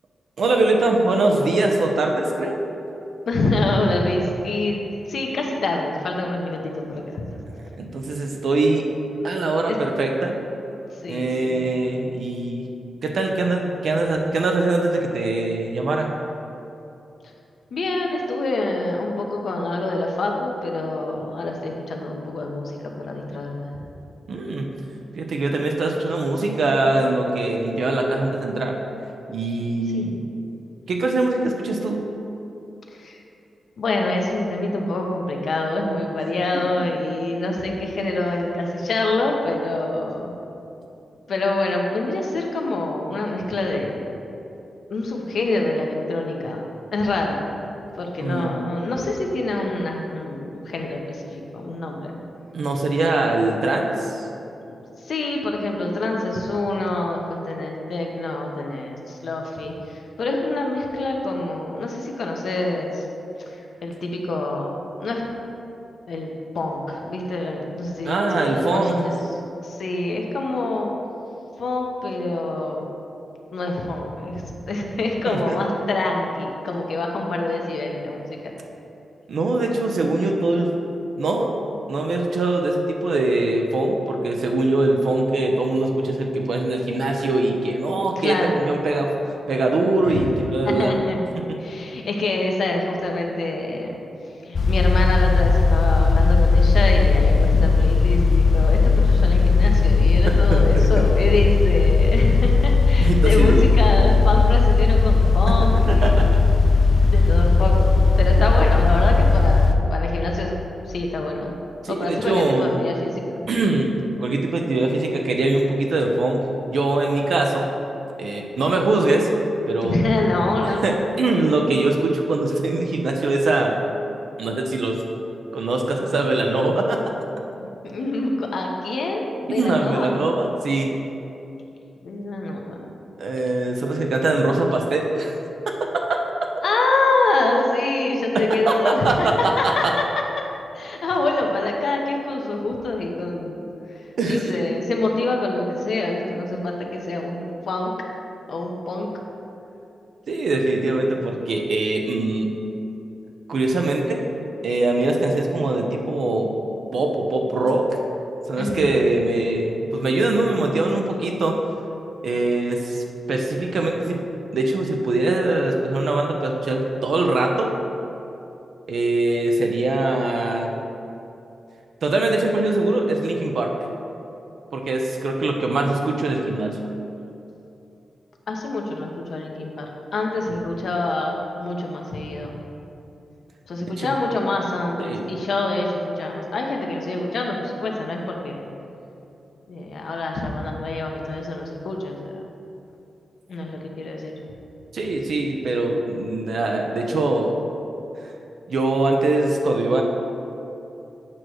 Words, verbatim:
Hola Violeta, buenos días o tardes, creo. Hola Luis, y sí, casi tarde, faltan unos minutitos para que sea. Entonces estoy a la hora Es- perfecta. sí, sí. Eh, ¿y qué tal? ¿Qué andas, qué andas- qué andas haciendo antes de que te llamara? Bien, estuve un poco con algo de la facu, pero ahora estoy escuchando un poco de música para distraerme. Mm, fíjate que yo también estaba escuchando música en lo que limpiaba la casa antes de entrar. Sí. ¿Y qué clase de música escuchas tú? Bueno, es un temita un poco complicado, es muy variado y no sé en qué género encasillarlo, pero, pero bueno, vendría a ser como una mezcla de un subgénero de la electrónica. Es raro, porque no, no sé si tiene una- un género específico, un nombre. ¿No sería el trance? Sí, por ejemplo, el trance es uno, después tenés techno, tenés slofi, pero es una mezcla como, no sé si conoces el típico, no es el punk, ¿viste? La- No sé si, Ah, si el funk. conoces. Sí, es como funk, pero no es funk, es, es como más tranqui, como que baja un par de decibeles la música. No, de hecho, según yo, todo el... No, no había escuchado de ese tipo de funk, porque según yo, el funk que todo el mundo escucha es el que pones en el gimnasio y que no, que esta Claro. canción pega, pega duro y que bla, bla, bla. Es que esa es justamente mi hermana la otra vez estaba hablando con ella y le había puesto la playlist y dijo, esto escucho yo en el gimnasio y era todo de eso, eres de, Y tú de así de... música funk brasileño con funk y de todo un poco. Pero está bueno, la verdad que para, para el gimnasio sí está bueno. O Sí, para de hacer cualquier tipo de hecho, actividad física. cualquier tipo de actividad física quería yo un poquito de funk. Yo, en mi caso, eh, no me juzgues, pero No, no. lo que yo escucho cuando estoy en el gimnasio es a... No sé si los conozcas, es a Belanova. ¿A quién? A ¿Belanova? Belanova, sí. Belanova. Eh, son los que cantan Rosa Pastel. Ah, sí, ya sé quiénes son. Ah, bueno, para cada quien con sus gustos y con y se, se motiva con lo que sea, ¿viste? No hace falta que sea un funk o un punk. Sí, definitivamente, porque eh, mm, curiosamente, eh, a mí las canciones como de tipo pop o pop rock son las Ujú. que me, pues me ayudan, ¿no? Me motivan un poquito. Eh, específicamente, si, de hecho, si pudiera escoger una banda para escuchar todo el rato, eh, sería totalmente cien por ciento seguro, es Linkin Park, porque es creo que lo que más escucho en el gimnasio. Hace mucho no escucho a Linkin Park. Antes se escuchaba mucho más seguido. O sea, se De hecho, escuchaba mucho más antes. sí. Y yo, de hecho, escuchaba más. Hay gente que lo sigue escuchando, por supuesto, no es porque eh, ahora ya bandas nuevas y todo eso no se escucha. O sea, no es lo que quiero decir. Sí, sí, pero mm, ah, de hecho, yo antes cuando iba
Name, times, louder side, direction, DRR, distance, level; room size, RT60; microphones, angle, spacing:
voice 1, 0.4-2.6 7.8-8.8 9.2-10.4 11.1-12.7 13.0-16.1 24.3-24.7 25.2-28.7 29.3-30.1 30.9-32.0 48.2-48.7 52.5-54.3 68.0-68.9 75.3-75.4 79.3-80.7 81.2-81.6 81.9-89.1 89.5-91.0 100.3-100.9 103.0-103.7 105.9-106.4 111.8-112.9 113.5-113.9 114.2-117.6 118.2-119.3 119.7-120.0 120.6-123.7 124.4-125.0 125.5-127.0 129.6-131.0 133.2-135.3 136.1-136.2 138.7-139.9 144.2-144.6 150.3-152.5 153.5-154.3 154.6-156.5 156.9-158.0 158.5-161.6 162.2-164.2 164.5-167.7 168.9-170.7 172.0-173.7 174.7-176.8 184.0-184.2 185.0-185.4 194.9-197.5 198.7-200.0, right 2 dB, 70° right, 2 dB, 0.7 m, -22 dB
voice 2, 3.3-7.2 9.7-9.8 11.0-11.6 17.7-23.7 29.9-30.2 32.9-33.2 33.8-40.4 41.3-44.1 44.9-47.5 47.9-52.1 54.7-63.1 63.5-65.2 66.1-70.9 71.6-72.9 73.5-78.5 88.2-88.6 90.1-90.3 90.6-91.2 91.6-94.0 94.4-106.5 107.0-110.5 110.9-111.6 111.9-113.5 119.8-120.8 127.6-130.2 132.0-132.8 136.6-139.3 139.6-139.8 140.7-143.6 143.9-147.9 148.5-149.1 158.6-158.9 178.5-182.6 183.7-188.7 189.7-192.4 193.5-194.3, left 2 dB, 70° left, 1 dB, 0.9 m, -26 dB
sound 1, 94.5-109.7, left 4 dB, 50° left, 0.5 m, -16 dB
8.6 x 3.1 x 6.3 m, 2.8 s
wide cardioid pair, 115°, 0 cm